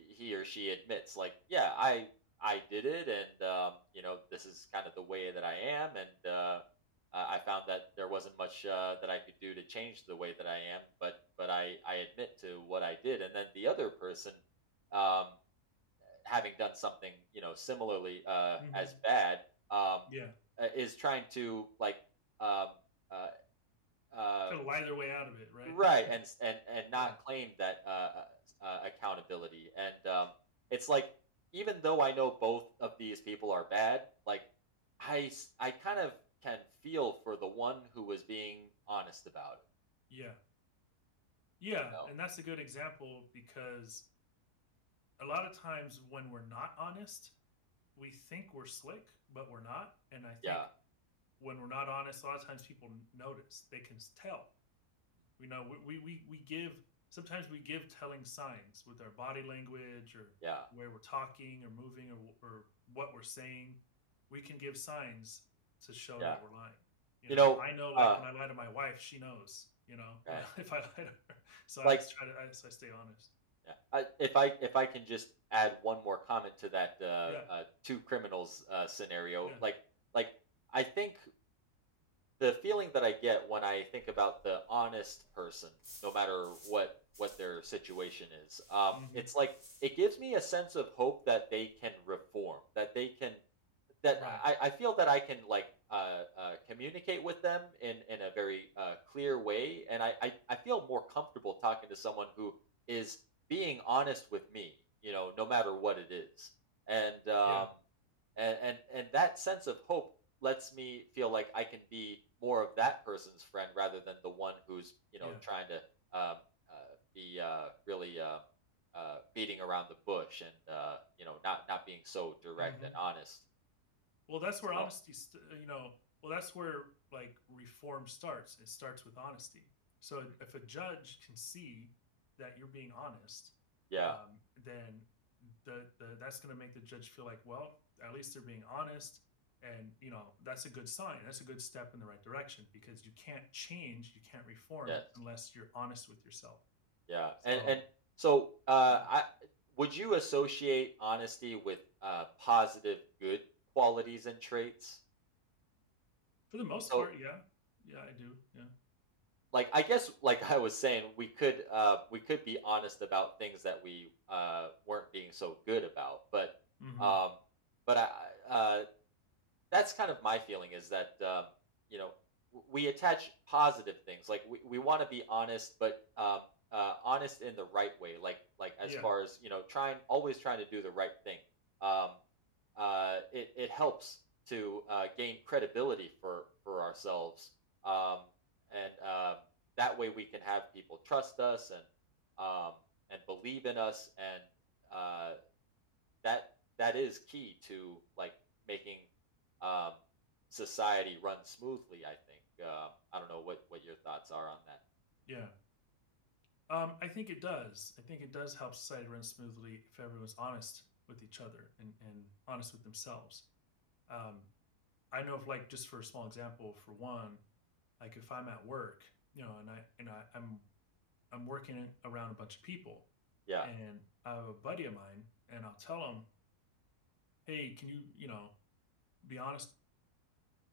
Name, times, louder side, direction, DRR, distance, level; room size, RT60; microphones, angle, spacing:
voice 1, 0.0-2.1 2.4-6.6 7.1-11.1 11.4-14.4 14.9-15.3 16.1-19.4 19.7-20.0 20.6-21.9 22.4-22.7 23.1-23.3 24.1-24.5 25.7-28.3 28.6-30.3 30.7-31.0 31.5-34.0 34.3-34.4 35.0-36.1 36.4-39.6 41.9-42.0 50.4-50.7 60.4-60.7 66.2-66.4 67.3-67.6 67.9-68.2 70.3-70.5 71.8-72.0 73.7-75.2 75.5-79.7 80.1-80.3 80.7-81.3 82.4-85.7 86.0-86.9 87.2-89.0 89.3-89.5 89.8-93.4 94.0-95.6 95.9-102.5 102.9-103.2 103.5-104.7 105.0-106.5 106.9-107.7 108.4-110.0 110.4-112.2 112.4-115.8 116.1-116.4 116.7-118.4 118.9-123.4 124.8-124.9 133.9-134.2 144.9-145.0 147.1-147.8 148.2-149.2 149.8-151.8 152.0-153.4 153.8-155.0 156.9-157.0 159.5-166.5 167.0-167.3 167.9-168.9 169.7-171.5 171.9-172.1 172.7-176.4 176.7-178.3 178.6-181.4 181.8-182.1 182.8-184.2 184.5-187.5 187.8-188.2 188.7-189.4 189.8-190.6 191.0-191.8 192.4-192.7 193.1-194.4 194.9-195.4 196.2-196.4 196.8-198.3 198.7-199.0 199.6-199.9 200.5-204.8 223.5-223.7, right 4 dB, 70° right, 8 dB, 0.4 m, -35 dB
voice 2, 18.6-19.0 20.1-20.3 24.5-25.9 26.9-27.1 40.1-40.4 41.6-44.0 45.2-47.3 48.0-50.6 51.4-54.5 55.4-56.8 57.1-60.3 60.7-63.7 64.3-65.4 65.8-66.7 67.2-71.1 71.4-73.3 77.3-77.5 79.4-79.6 88.9-89.2 94.1-94.4 107.4-107.7 115.2-115.4 122.6-122.9 124.3-125.9 126.2-129.7 130.0-131.9 132.4-133.4 134.0-135.0 135.4-139.1 139.6-146.6 147.5-147.8 148.9-149.0 156.5-157.4 157.8-158.7 166.8-167.1 178.8-179.1 205.3-205.5 206.7-210.8 211.1-213.4 214.1-214.5 215.1-217.4 218.0-220.6 221.3-223.0 223.6-226.2 227.5-228.5 229.2-229.7, left 4 dB, 80° left, 6 dB, 1.8 m, -46 dB
sound 1, 84.0-86.9 87.1-90.3 90.6-90.7 91.0-91.1 91.3-91.8, left 1 dB, 10° left, 3.8 m, -59 dB
12.0 x 5.6 x 3.0 m, 0.36 s
omnidirectional pair, 1.7 m